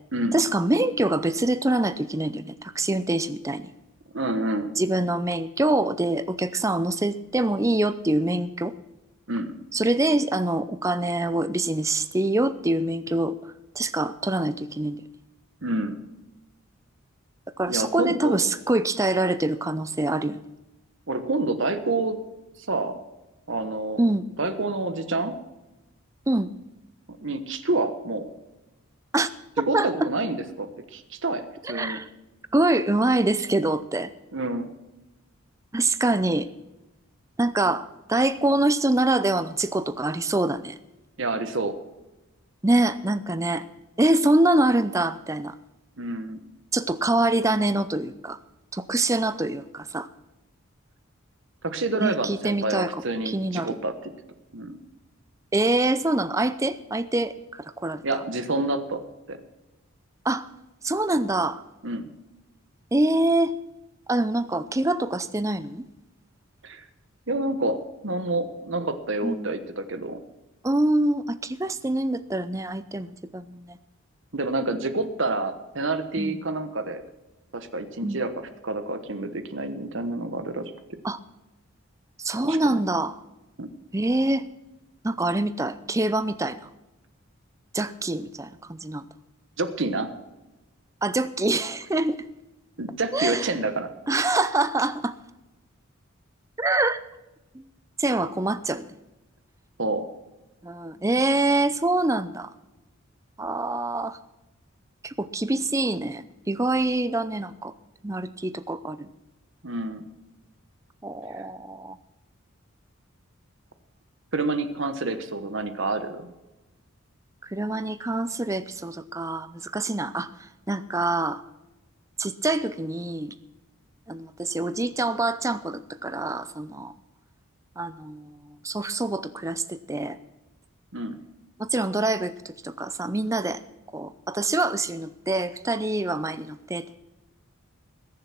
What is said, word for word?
うん、確か免許が別で取らないといけないんだよね、タクシー運転手みたいに。うんうん、自分の免許でお客さんを乗せてもいいよっていう免許、うん、それであのお金をビジネスしていいよっていう免許を確か取らないといけないんだよね。うん、だからそこで多分すっごい鍛えられてる可能性あるよね。俺今度代行さ、あの、うん、代行のおじちゃん、うん、に聞くわ、もう事故ったことないんですかって聞きたい、普通に。すごいうまいですけどって、うん、確かになんか代行の人ならではの事故とかありそうだね。いや、ありそうね。なんかね、えそんなのあるんだみたいな、うん、ちょっと変わり種のというか特殊なというかさ。タクシードライバーの先輩は普通に事故ったって言ってた。うん、えー、そうなの？相手？相手から来られた？いや、自損だったって。あ、そうなんだ。うん。えー、あ、でもなんか怪我とかしてないの？いや、なんか何もなかったよって言ってたけど。うん、うん、あ、怪我してないんだったらね、相手も違うもんね。でもなんか事故ったらペナルティーかなんかで、うん、確かいちにちだかふつかだかは勤務できないみたいなのがあるらしくて。あ、そうなんだ。うん、えー、なんかあれみたい、競馬みたいな、ジャッキーみたいな感じなんだ。ジョッキーな。あ、ジョッキージャッキーはチェンだからチェンは困っちゃうね。そう、うん、えー、そうなんだ。あー、結構厳しいね。意外だね、なんかペナルティーとかがある。うん。あー、車に関するエピソード何かある？車に関するエピソードか、難しいな。あ、なんかちっちゃい時にあの私おじいちゃんおばあちゃん子だったから、そのあの祖父祖母と暮らしてて、うん、もちろんドライブ行く時とかさ、みんなでこう私は後ろに乗ってふたりは前に乗って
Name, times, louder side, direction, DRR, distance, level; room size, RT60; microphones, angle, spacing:
voice 1, 0.3-3.7 4.7-8.7 9.7-13.4 13.7-15.0 17.6-20.4 24.0-24.3 26.3-26.5 29.1-29.3 29.6-30.1 31.6-32.1 32.5-34.1 35.7-36.5 37.4-40.8 42.6-43.6 44.0-45.6 46.7-48.4 48.7-50.1 52.0-53.7 55.5-58.3 60.3-60.5 60.8-61.6 62.9-63.5 64.1-65.8 69.2-69.6 70.6-73.8 76.1-76.5 78.0-78.2 81.0-81.2 82.2-83.2 83.9-84.4 85.0-86.7 87.7-89.1 91.0-92.2 93.1-93.6 94.1-95.1 96.6-97.0 97.5-97.6 98.0-98.9 100.6-102.5 103.4-104.2 105.0-107.7 108.0-109.1 111.0-112.0 117.5-120.3 120.7-121.4 122.2-123.3 124.1-126.9 127.8-128.4 128.6-130.2 131.6-133.6 133.9-137.0, right 2 dB, 15° right, 13 dB, 0.5 m, -25 dB
voice 2, 4.1-4.7 9.3-9.5 15.6-16.0 17.7-18.4 21.1-22.2 22.7-23.0 23.5-24.0 24.4-25.3 27.2-28.3 29.6-32.0 34.3-34.7 41.2-41.8 46.0-46.4 51.6-54.1 54.5-54.8 58.0-59.0 59.3-59.4 61.8-62.1 66.6-66.9 67.3-70.2 74.3-77.0 77.5-80.7 82.4-82.6 83.6-83.7 89.6-90.1 92.8-93.9 99.8-100.1 109.6-110.0 111.4-111.5 114.3-116.3 130.9-131.2, right 2 dB, 55° right, 10 dB, 1.2 m, -28 dB
21.0 x 7.0 x 6.0 m, 1.0 s
head